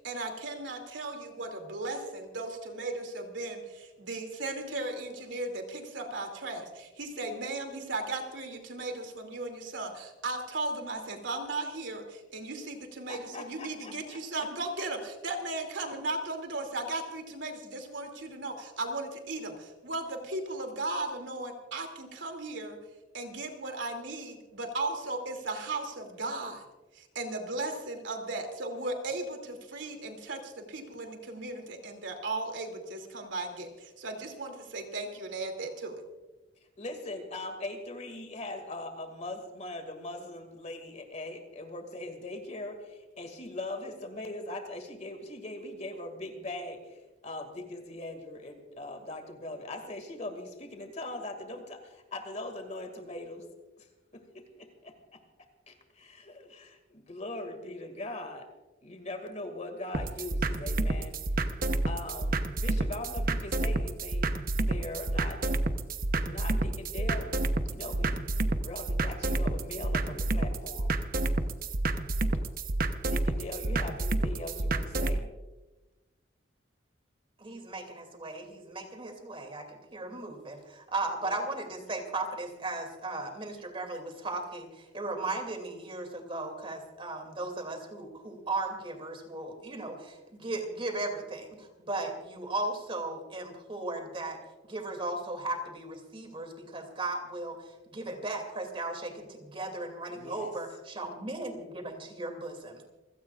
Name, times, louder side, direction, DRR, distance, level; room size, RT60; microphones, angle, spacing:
voice 1, 0.0-22.8 23.1-26.6 26.9-36.0, right 2 dB, 85° right, 4 dB, 2.8 m, -36 dB
voice 2, 13.1-14.5 36.8-53.4 53.8-53.9 54.1-54.2 54.6-54.9 55.7-58.5 58.8-61.2 61.8-64.4 64.7-65.6 66.1-67.3 67.7-71.0 73.1-75.3 81.2-81.4 100.1-100.5, left 2 dB, 40° left, 5 dB, 2.2 m, -41 dB
sound 1, 59.9-75.2, right 2 dB, 50° right, 0.9 m, -30 dB
voice 3, 77.4-102.8, right 2 dB, 30° right, 5 dB, 2.7 m, -36 dB
28.0 x 16.5 x 2.5 m, 1.1 s
head